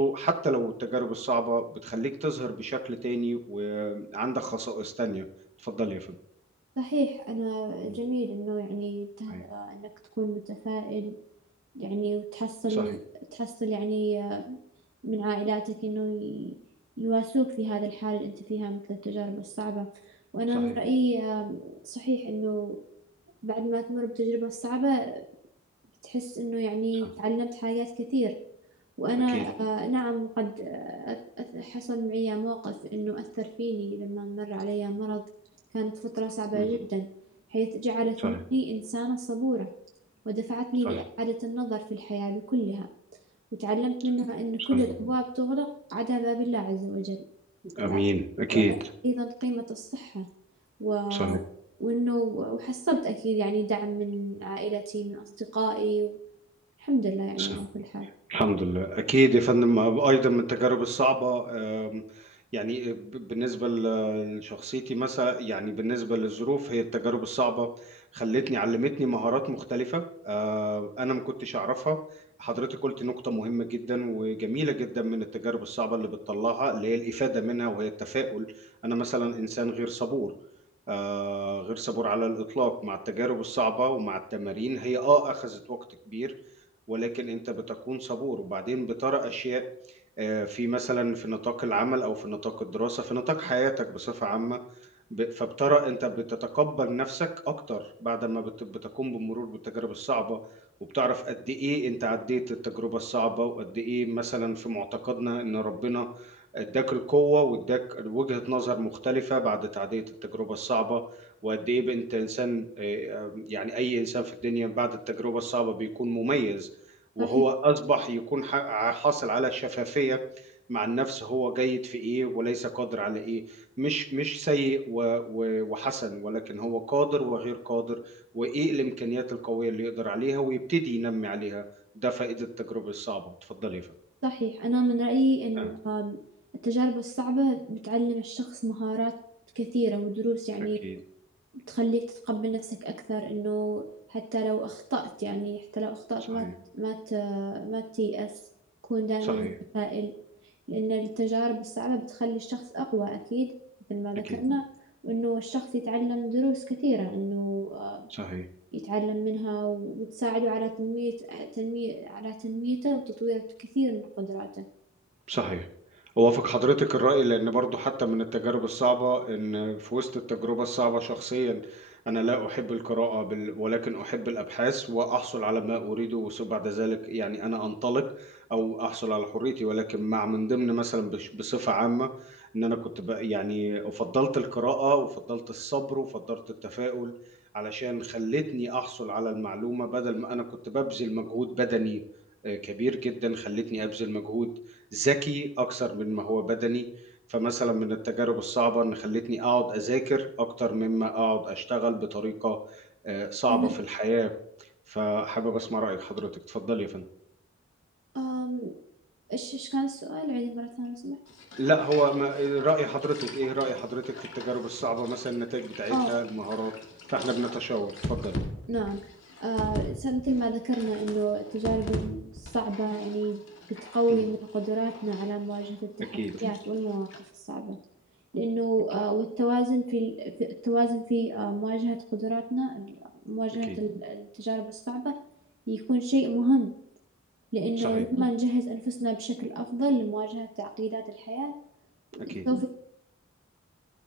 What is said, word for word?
حتى لو التجارب الصعبة بتخلّيك تظهر بشكل تاني وعندك خصائص تانية. اتفضلي يا فندم. صحيح، أنا جميل إنه يعني ته أيوه. إنك تكون متفائل يعني وتحصّل صحيح. تحصّل يعني من عائلاتك إنه ي يواسوك في هذا الحال اللي أنت فيها مثل التجارب الصعبة، وأنا من صحيح. رأيي آمم صحيح إنه بعد ما تمُر بالتجربة الصعبة بتحس إنه يعني صح. اتعلمت حاجات كثير، وأنا أكيد. آآ نعم قد أ أث حصل معي موقف إنه أثّر فيني لمّا مَر عليَّ مرض، كانت فترة صعبة اهم. جدًا، حيث جعلت صحيح. مني إنسانة صبورة، ودفعتني صحيح. لإعادة النظر في الحياة بكلها، وتعلمت منها إن كل صحيح. الأبواب تُغلق عدا باب الله عز وجل، وتع أمين، أكيد. وتعلمت أيضًا قيمة الصحة و صحيح. وإنه وحصلت أكيد يعني دعم من عائلتي، من أصدقائي، الحمد لله يعني على صح. كل حال. الحمد لله. أكيد يا فندم، أيضًا من التجارب الصعبة آمم، يعني ب بالنسبة ل لشخصيتي مثلًا، يعني بالنسبة للظروف، هي التجارب الصعبة خلّتني علّمتني مهارات مختلفة آآ، أنا ما كنتش أعرفها. حضرتِك قُلتِ نقطة مهمة جدًا وجميلة جدًا من التجارب الصعبة اللي بتطلّعها، اللي هي الإفادة منها وهي التفاؤل. أنا مثلًا إنسان غير صبور، آآ، غير صبور على الإطلاق. مع التجارب الصعبة ومع التمارين، هي آه أخذت وقت كبير، ولكن أنت بتكون صبور، وبعدين بترى أشياء آآ في مثلًا في نطاق العمل أو في نطاق الدراسة، في نطاق حياتك بصفة عامة. ب فبترى أنت بتتقبّل نَفْسك أكتر بعد ما بت بتقوم بمرور بالتجارب الصعبة، وبتعرف قد إيه أنت عدّيت التجربة الصعبة، وقد إيه مثلًا في مُعتقدنا إن ربنا ادّاك القوة وادّاك وجهة نظر مختلفة بعد تعدية التجربة الصعبة، وقد إيه ب أنت إنسان آآ يعني أي إنسان في الدنيا بعد التجربة الصعبة بيكون مميز، صحيح، وهو أصبح يكون ح ع حاصل على شفافية مع النَفْس، هو جيد في إيه وليس قادر على إيه. مش مش سيء و و وحسن، ولكن هو قادر وغير قادر، وإيه الإمكانيات القوية اللي يقدر عليها ويبتدي ينمّي عليها. ده فائدة التجربة الصعبة. اتفضلي يا فندم. صحيح، أنا من رأيي إنه آه. آمم التجارب الصعبة بتعلّم الشخص مهارات كثيرة ودروس يعني أكيد. بتخلّيك تتقبّل نَفْسك أكثر، إنه حتى لو أخطأت يعني حتى لو أخطأت ما صحيح. ت ما ت ما تيأس، كون دايمًا صحيح. متفائل، لإن التجارب الصعبة بتخلّي الشخص أقوى أكيد مثل ما أكيد. ذكرنا، وإنه الشخص يتعلّم دروس كثيرة إنه آآ صحيح. يتعلّم منها وتساعده على تنمية تنمي على تنميته وتطوير كثير من قدراته. صحيح. أوافق حضرتِك الرأي، لإن برضه حتى من التجارب الصعبة إن في وسط التجربة الصعبة شخصيًا، أنا لا أحب القراءة بال ولكن أحب الأبحاث وأحصل على ما أريده، وثم بعد ذلك يعني أنا أنطلق أو أحصل على حريتي. ولكن مع من ضمن مثلًا بش بصفة عامة إن أنا كنت ب يعني فضّلت القراءة وفضّلت الصبر وفضّلت التفاؤل، علشان خلّتني أحصل على المعلومة بدل ما أنا كنت بابذل مجهود بدني آآ كبير جدًا، خلّتني أبذل مجهود ذكي أكثر من ما هو بدني. فمثلًا من التجارب الصعبة إن خلّتني أقعد أذاكر أكتر مما أقعد أشتغل بطريقة آآ صعبة في الحياة. فحابب أسمع رأي حضرتِك. اتفضلي يا فندم. آمم إيش إيش كان السؤال؟ عيده مرة ثانية لو سمحت. لأ، هو ما رأي حضرتِك إيه، رأي حضرتِك في التجارب الصعبة مثلًا، النتايج آه. بتاعتها، المهارات؟ فإحنا بنتشاور. اتفضلي. نعم، آآ س مثل ما ذكرنا إنه التجارب الصعبة يعني بتقوي إمم. من قدراتنا على مواجهة أكيد. التحديات والمواقف الصعبة، لإنه آآ والتوازن في ال في التوازن في آآ مواجهة قدراتنا ال مواجهة أكيد. ال التجارب الصعبة يكون شيء مهم، لإنه صحيح. لمّا نجهّز أنفسنا بشكل أفضل لمواجهة تعقيدات الحياة أكيد. سوف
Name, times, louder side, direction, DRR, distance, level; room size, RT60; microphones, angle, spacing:
voice 1, 0.0-5.2 5.6-6.2 7.8-8.0 9.3-9.4 12.8-13.0 20.6-20.8 27.0-27.1 29.3-29.4 36.5-36.7 38.2-38.4 40.8-41.0 44.6-44.8 47.6-48.7 51.1-51.4 57.4-57.6 58.3-72.0 72.4-80.3 80.9-85.8 86.1-86.3 86.9-89.6 90.2-94.6 95.1-100.4 100.9-111.0 111.4-116.7 117.2-120.2 120.7-128.0 128.3-131.6 132.0-133.8 135.6-135.7 140.8-141.0 146.4-146.5 149.2-149.5 154.3-154.4 158.1-158.5 165.3-165.7 166.2-187.1 187.5-192.0 192.4-194.5 194.9-196.9 197.3-202.6 203.0-204.3 204.9-207.0 211.6-216.7 217.1-218.4 224.1-224.2 226.1-226.3 233.7-233.8 237.8-238.0 242.3-242.5, right 2 dB, 35° right, 5 dB, 0.6 m, -28 dB
voice 2, 6.8-9.9 10.2-11.1 11.7-13.0 13.4-14.6 15.0-16.5 17.0-22.8 23.4-25.2 26.0-28.3 29.0-35.2 35.7-37.1 37.5-39.7 40.2-42.9 43.5-47.2 47.9-48.0 48.5-48.6 49.0-50.3 50.8-51.4 51.8-56.2 56.8-58.1 117.2-117.4 134.2-136.2 136.6-139.1 139.5-140.8 141.5-143.8 144.1-146.5 146.7-148.3 148.9-149.5 149.7-150.1 150.7-153.5 153.9-154.6 155.0-158.1 158.7-164.6 203.5-203.7 208.1-208.7 209.3-211.2 215.9-216.1 218.7-219.0 219.4-223.4 223.7-227.1 227.3-227.8 228.3-233.0 233.2-235.1 235.7-236.7 237.5-241.5 242.2-242.7, right 2 dB, 75° right, 1 dB, 0.8 m, -29 dB
sound 1, 211.2-219.9 220.2-222.0 222.3-227.2, left 1 dB, 80° left, 2.0 m, -40 dB
16.0 x 11.0 x 2.2 m, 0.72 s
head